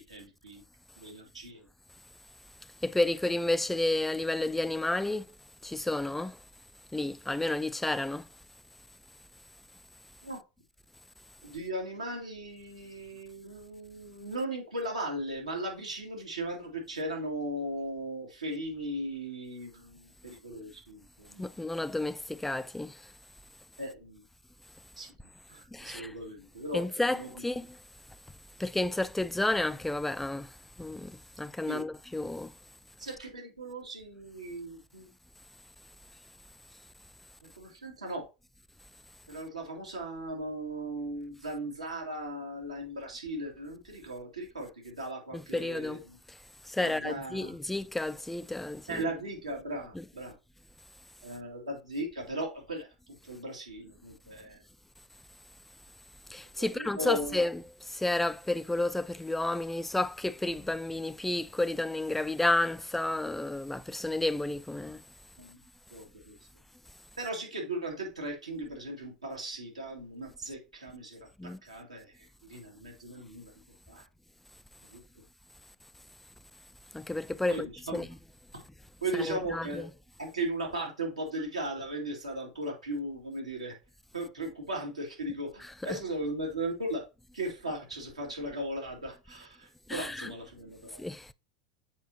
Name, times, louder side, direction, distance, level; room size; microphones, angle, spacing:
voice 1, 0.1-0.6 1.0-1.7 10.2-10.4 11.4-21.5 23.8-24.2 25.0-25.1 25.5-27.6 31.7-31.8 33.0-35.1 37.4-38.2 39.3-46.2 46.8-47.6 48.9-50.3 51.2-52.9 53.2-54.6 56.6-57.4 65.4-65.6 65.9-66.4 67.2-71.3 71.6-73.5 73.9-74.0 74.9-75.0 77.5-78.0 79.0-79.9 80.2-83.7 84.1-87.0 87.3-91.0, right 1 dB, 90° right, 2.5 m, -37 dB
voice 2, 2.8-5.3 5.6-6.4 6.9-8.3 21.4-23.0 25.7-26.1 26.7-27.7 28.6-30.5 30.8-32.5 45.3-46.0 46.7-49.0 56.3-65.0 71.4-71.6 76.9-77.7 77.9-78.1 79.2-79.8 89.9-90.3 91.0-91.3, left 2 dB, 5° left, 0.3 m, -31 dB
7.1 x 5.2 x 2.9 m
figure-of-eight pair, 85°, 3 cm